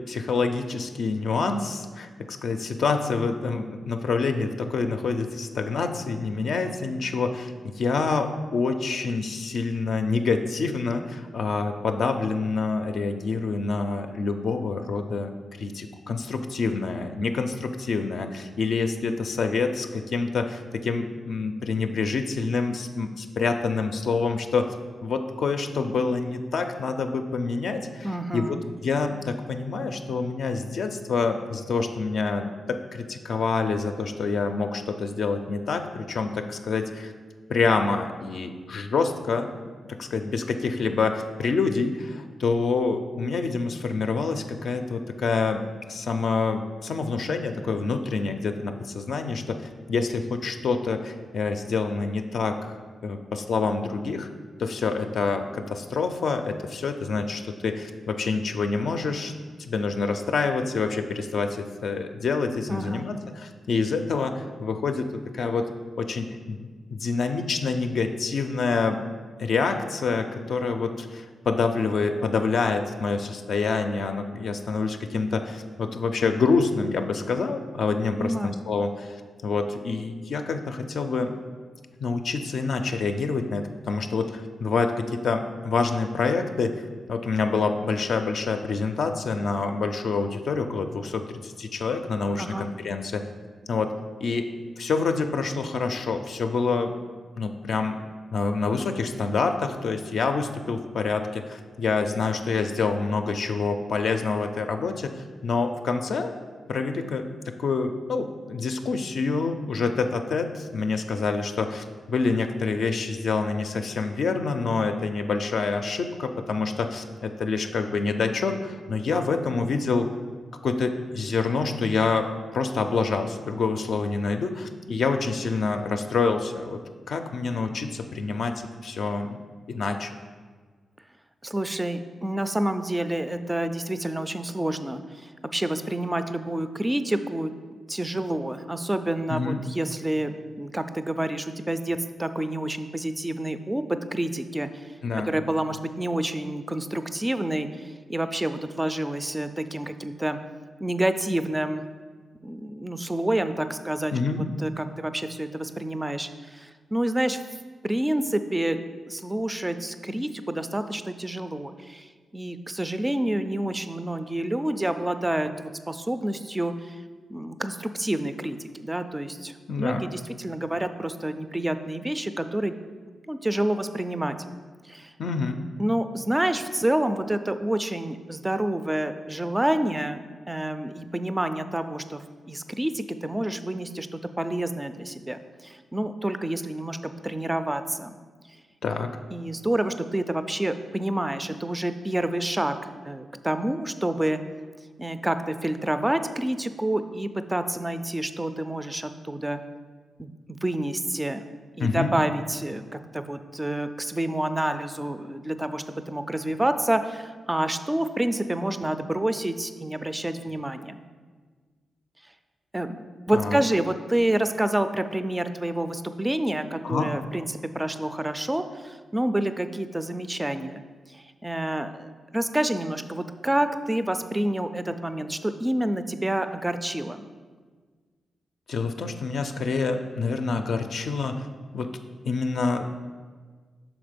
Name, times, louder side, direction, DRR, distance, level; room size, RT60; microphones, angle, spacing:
voice 1, 0.1-15.3 15.6-24.7 25.0-37.1 37.5-39.5 39.8-49.6 49.9-54.3 54.6-59.3 59.6-65.7 66.0-69.0 69.4-81.3 82.0-93.2 93.7-93.9 94.2-94.5 94.8-96.9 97.4-98.0 98.3-106.3 106.7-120.1 120.6-126.8 127.1-129.4 129.7-130.1 139.3-139.6 145.0-145.3 154.1-154.5 169.7-170.0 175.2-175.6 188.8-189.1 201.8-202.1 213.3-213.6 216.8-217.1 228.7-231.5 231.7-231.9 232.2-232.8, left 4 dB, 70° left, 6 dB, 0.4 m, -27 dB
voice 2, 28.0-28.7 62.7-63.1 78.2-78.7 92.4-92.7 131.4-137.5 137.9-144.9 145.3-150.4 150.8-151.8 152.4-154.1 154.6-157.4 157.8-158.8 159.1-167.0 167.3-172.7 173.3-174.4 174.8-175.1 175.8-180.2 180.5-188.2 189.3-192.8 193.0-194.4 195.0-199.6 200.2-201.4 201.8-211.1 212.7-212.9 213.3-220.8 221.1-222.1 222.3-227.2, right 1 dB, 10° right, 10 dB, 0.3 m, -28 dB
6.0 x 4.0 x 5.0 m, 1.5 s
cardioid pair, 100°, 0 cm